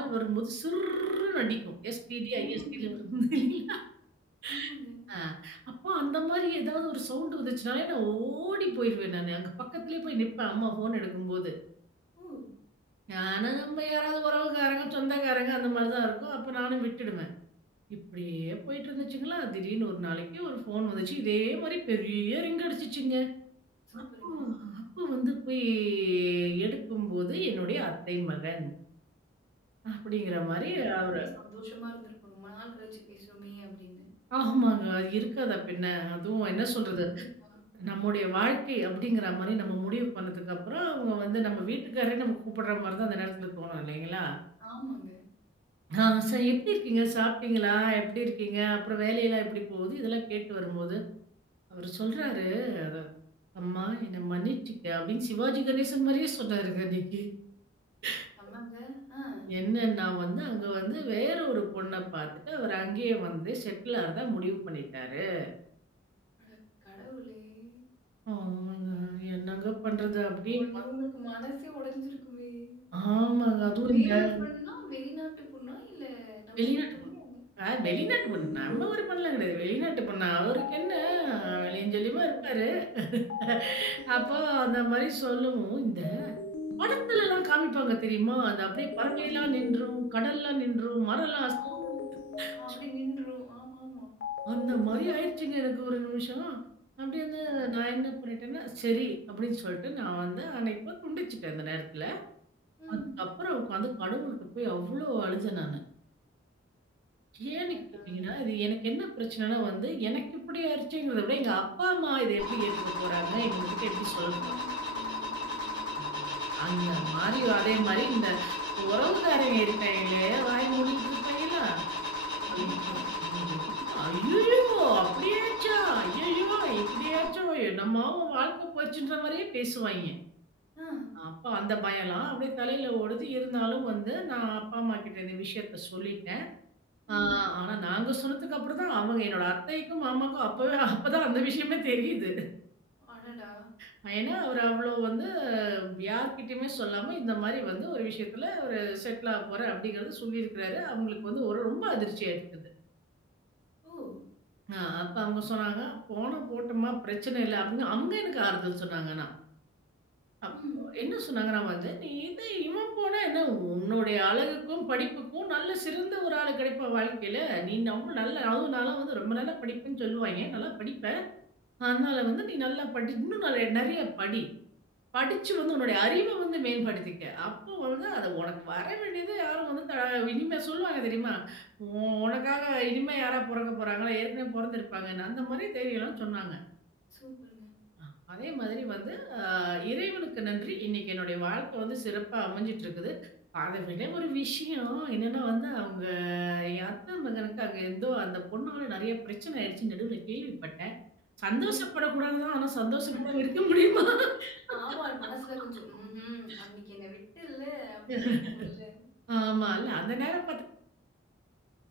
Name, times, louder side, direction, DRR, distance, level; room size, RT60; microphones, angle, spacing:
voice 1, 0.0-3.8 4.4-4.7 5.1-5.6 5.8-11.6 13.1-17.3 17.9-23.3 23.9-28.7 29.8-31.3 34.3-37.2 37.7-44.4 45.9-51.0 51.7-53.1 53.5-57.3 58.0-58.3 59.5-65.5 68.3-70.8 72.9-74.4 76.6-76.9 77.6-86.4 86.8-91.5 92.4-92.6 94.5-96.6 97.0-102.2 102.9-105.8 107.3-107.8 108.1-114.3 116.0-116.2 116.5-121.8 122.5-123.0 123.2-130.1 131.2-136.5 137.1-142.4 143.8-152.6 154.7-159.3 160.4-160.5 161.0-171.2 171.8-174.5 175.1-186.6 188.0-193.1 193.5-200.9 201.4-204.3 206.5-206.7 208.1-208.7 209.3-210.6, right 2 dB, 55° right, 4 dB, 0.4 m, -31 dB
voice 2, 2.3-3.0 4.5-5.1 12.2-12.6 23.9-24.5 30.8-34.1 37.0-37.6 44.6-45.2 58.4-59.5 66.4-67.8 70.5-72.8 73.9-77.4 82.1-82.5 87.1-87.3 89.0-89.5 91.5-92.1 92.6-94.2 97.4-97.9 102.8-103.1 107.6-108.3 114.0-115.9 122.3-123.1 130.7-131.1 137.1-137.4 143.0-143.7 153.8-154.2 160.5-160.9 187.1-187.7 201.6-201.9 203.1-203.4 204.4-209.1, equal, 15° left, -4 dB, 0.9 m, -42 dB
sound 1, 76.5-76.8 77.8-79.6 80.6-82.3 83.3-85.0 86.0-87.7 88.8-90.5 91.5-93.2 94.2-95.6, left 5 dB, 65° left, 0.4 m, -39 dB
sound 2, 112.4-127.3, left 2 dB, 20° right, 1.2 m, -34 dB
2.3 x 2.2 x 3.2 m, 0.63 s
head